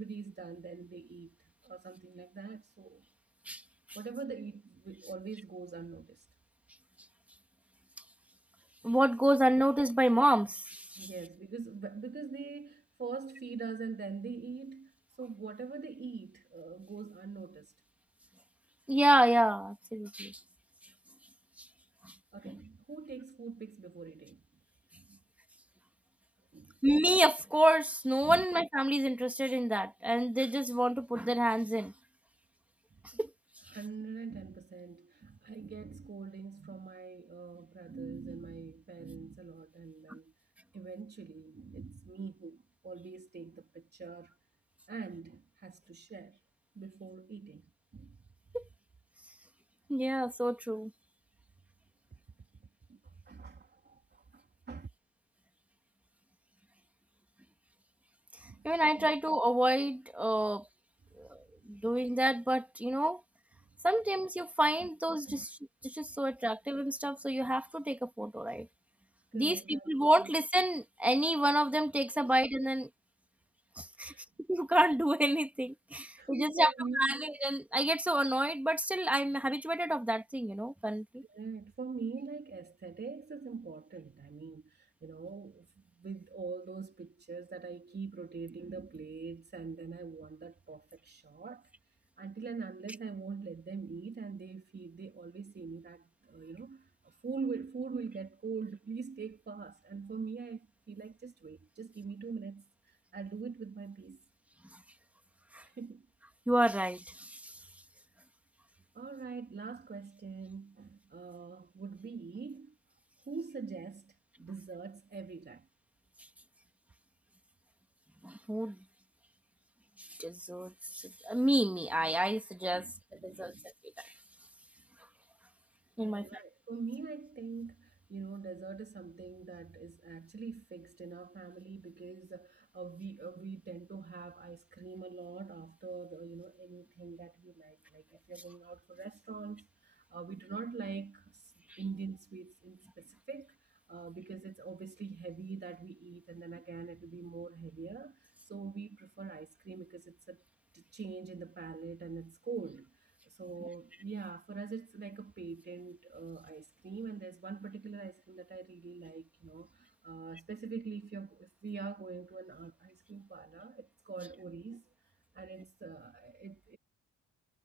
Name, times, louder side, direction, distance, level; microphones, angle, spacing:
voice 1, 0.0-3.0 3.9-6.3 11.0-17.7 22.3-24.4 24.9-25.2 26.5-26.8 28.2-28.5 32.9-33.0 33.6-40.3 40.7-44.4 44.9-46.4 46.8-47.7 47.9-48.3 52.1-54.9 58.4-58.7 59.0-59.1 61.1-61.3 61.6-61.7 64.8-64.9 65.2-65.5 66.1-66.2 69.3-70.3 72.1-72.3 74.0-74.2 75.9-77.2 81.3-91.7 92.2-104.2 105.6-106.1 108.9-112.7 113.3-115.7 122.7-123.7 126.0-141.5 141.8-150.4 150.7-164.8 165.3-166.8, right 5 dB, 35° right, 3.7 m, -44 dB
voice 2, 8.8-11.1 18.9-20.4 21.6-21.7 22.4-22.5 26.8-31.9 33.1-33.3 48.5-48.6 49.9-50.9 58.6-60.7 61.2-61.4 61.7-63.2 63.8-65.5 65.8-68.7 69.3-72.9 73.8-74.1 74.5-81.2 105.5-105.6 106.5-107.5 118.2-118.8 120.0-122.8 123.1-123.5 124.0-124.1 126.0-126.4 141.7-141.8, right 1 dB, 5° right, 2.3 m, -29 dB
cardioid pair, 90°, 30 cm